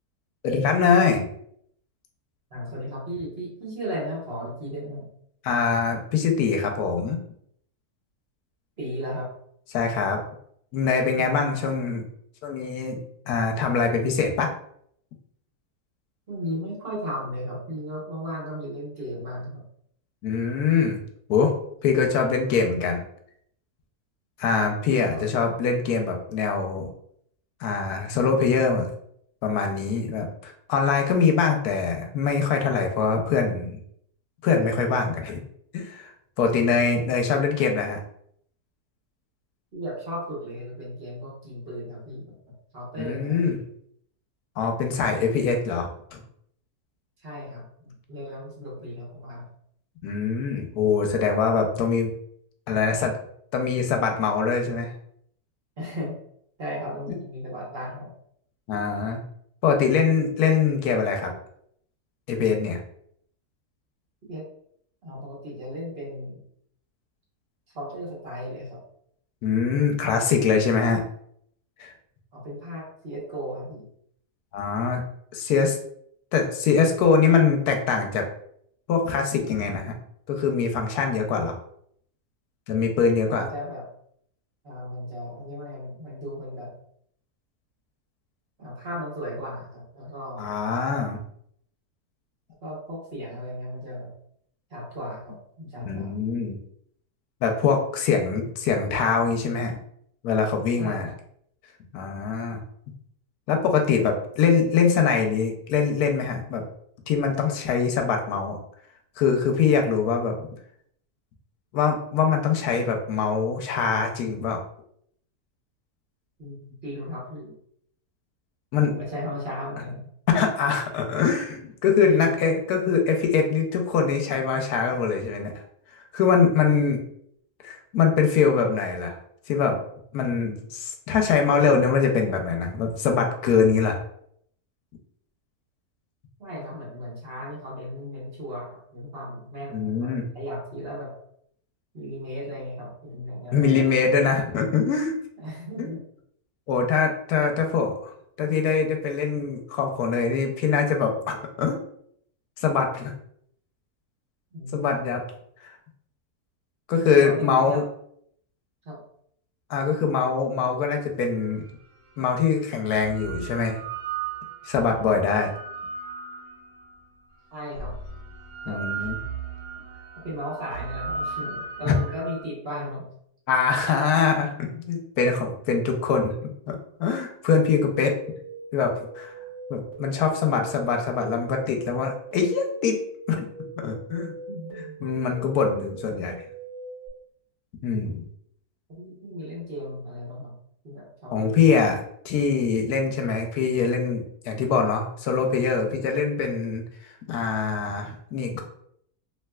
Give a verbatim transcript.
สวัสดีครับเนยอ่าสวัสดีครับพี่พี่พี่ชื่ออะไรนะครับขออีกทีได้ไหมครับอ่าพิชิติครับผมตีแล้วครับใช่ครับเนยเป็นไงบ้างช่วงช่วงนี้อ่าทำอะไรเป็นพิเศษปะช่วงนี้ไม่ค่อยทำเลยครับพี่ก็ว่างๆก็มีเล่นเกมบ้างครับอืมโหพี่ก็ชอบเล่นเกมเหมือนกันอ่าพี่อ่ะจะชอบเล่นเกมแบบแนวอ่าโซโล่เพลเยอร์ประมาณนี้แบบออนไลน์ก็มีบ้างแต่ไม่ค่อยเท่าไหร่เพราะเพื่อนเพื่อนไม่ค่อยว่างกันปกติเนยเนยชอบเล่นเกมนะฮะที่แบบชอบสุดเลยจะเป็นเกมพวกยิงปืนครับพี่เคาน์เตออืร์เนี่ยครับมอ๋อเป็นสาย เอฟ พี เอส เหรอ ใช่ครับเล่นแล้วมันสนุกดีครับผมว่าอืมโอ้แสดงว่าแบบต้องมีอะไรนะสัตต้องมีสะบัดเมาส์ด้วยใช่ไหมใช่ครับต้องมีมีสะบัดบ้างครับอ่าปกติเล่นเล่นเกมอะไรครับ เอ พี เอส เอสเนี่ยพี่เพชรอ่าปกติจะเล่นเป็นเคาน์เตอร์สไตล์เลยครับอืมคลาสสิกเลยใช่ไหมฮะเอาเป็นภาค ซี เอส จี โอ ครับพี่อ๋อ ซี เอส แต่ ซี เอส จี โอ นี่มันแตกต่างจากพวกคลาสสิกยังไงนะฮะก็คือมีฟังก์ชันเยอะกว่าเหรอจะมีปืนเยอะกว่ามันจะแบบอ่ามันจะเรียกว่าไงมันมันดูมันแบบอ่าภาพมันสวยกว่าครับแล้วก็ อ่าแล้วก็พวกเสียงอะไรเงี้ยมันจะแบบชัดกว่าครับชัดอืกว่ามแบบพวกเสียงเสียงเท้านี้ใช่ไหมฮะเวลาเขาวิ่งใช่มาครับอ่า แล้วปกติแบบเล่นเล่นสไนนี้เล่นเล่นไหมฮะแบบที่มันต้องใช้สะบัดเมาส์คือคือพี่อยากรู้ว่าแบบว่าว่ามันต้องใช้แบบเมาส์ช้าจริงเปล่าอืมจริงครับพี่มัน ผมก็ใช้คำว่าช้าเหมือนกัน อ่ะก็คือนักเอก็คือ เอฟ พี เอส นี่ทุกคนนี่ใช้เมาส์ช้ากันหมดเลยใช่ไหมเนี่ยคือมันมันมันเป็นฟีลแบบไหนล่ะที่แบบมันถ้าใช้เมาส์เร็วเนี่ยมันจะเป็นแบบไหนนะแบบสะบัดเกินนี้ล่ะใช่ครับเหมือนเหมือนช้านี่เขาเน้นเน้นชัวร์ครับเน้นความแม่นอืแบบขมยับทีละแบบมิลลิเมตรอะไรเงี้ยครับเป็นแบบนั้นซะมิลลิเมตรด้วยนะ โอ้ถ้าถ้าถ้าผมถ้าพี่ได้ได้ไปเล่นคอมของเนยนี่พี่น่าจะแบบสะบัดสะบัดยับก็คือปกติเมาส์พี่ชอบครับอ่าก็คือเมาส์เมาส์ก็น่าจะเป็นเมาส์ที่แข็งแรงอยู่ใช่ไหมสะบัดบ่อยได้ใช่ครับอืแต่มถ้าเป็นเมาส์สายเนี่ยนะครับก็ก็มีติดบ้างครับอ่าเป็นของเป็นทุกคนเพื่อนพี่ก็เป็นแบบแบบมันชอบสะบัดสะบัดสะบัดแล้วมันก็ติดแล้วว่าไอ้เหี้ยติดมันก็บ่นอยู่ส่วนใหญ่อืม พี่พี่มีเล่นเกมอะไรบ้างครับที่แบบชอบเล่นของพี่อ่ะที่เล่นใช่ไหมพี่จะเล่นอย่างที่บอกเนาะโซโล่เพลเยอร์พี่จะเล่นเป็นอ่านี่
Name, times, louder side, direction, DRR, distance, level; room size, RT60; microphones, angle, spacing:
voice 1, 0.4-1.3 5.4-7.2 9.7-10.2 10.7-12.0 12.4-13.0 13.3-14.5 20.2-21.0 21.3-21.5 21.8-23.0 24.4-26.9 27.6-28.9 29.4-33.8 34.4-35.4 35.7-36.1 36.4-38.0 43.0-43.6 44.6-46.2 50.0-52.1 52.7-53.1 53.5-54.9 57.1-57.2 58.7-59.2 59.6-61.3 62.3-62.8 69.4-71.0 71.8-71.9 74.5-75.0 75.3-75.8 76.3-78.3 78.9-80.0 80.3-81.6 82.7-83.5 90.4-91.2 95.8-96.6 97.4-99.8 100.2-101.1 101.9-102.6 103.5-106.6 107.1-108.6 109.2-110.3 111.7-114.6 118.7-118.9 120.3-125.5 126.1-127.0 127.6-129.2 129.5-129.8 130.1-134.0 139.7-140.3 143.5-145.1 145.8-145.9 146.7-151.8 152.6-153.1 154.7-155.2 155.6-155.8 156.9-157.8 159.7-161.6 162.2-163.8 164.6-165.5 168.7-169.2 171.9-172.0 173.5-178.1 178.7-179.4 179.7-183.0 183.3-183.5 183.8-184.3 185.0-186.4 187.8-188.2 191.3-196.8 197.3-198.6, left 6 dB, 80° left, 3 dB, 1.1 m, -23 dB
voice 2, 2.5-5.1 8.8-9.3 11.2-11.7 16.3-19.6 24.9-25.3 36.8-37.0 39.7-42.4 42.7-43.6 47.2-49.5 55.8-56.2 56.6-58.1 64.3-64.5 65.0-66.4 67.7-68.8 70.0-70.2 72.3-73.9 83.3-83.8 84.6-86.7 88.6-90.5 92.6-94.1 94.7-96.1 100.8-101.1 116.4-117.6 118.8-120.1 122.0-122.3 136.4-141.1 141.9-144.1 145.4-146.0 154.5-155.0 157.2-157.8 158.8-159.0 167.5-167.9 168.6-168.8 170.2-173.1 184.5-184.9 189.0-190.5 190.8-191.6, equal, 45° right, -4 dB, 1.0 m, -35 dB
sound 1, 161.7-161.8 162.7-167.0 167.8-172.4, right 5 dB, 70° right, 1.1 m, -36 dB
sound 2, 177.5-187.1, right 2 dB, ahead, 0.5 m, -41 dB
3.2 x 2.9 x 2.2 m, 0.67 s
omnidirectional pair, 1.6 m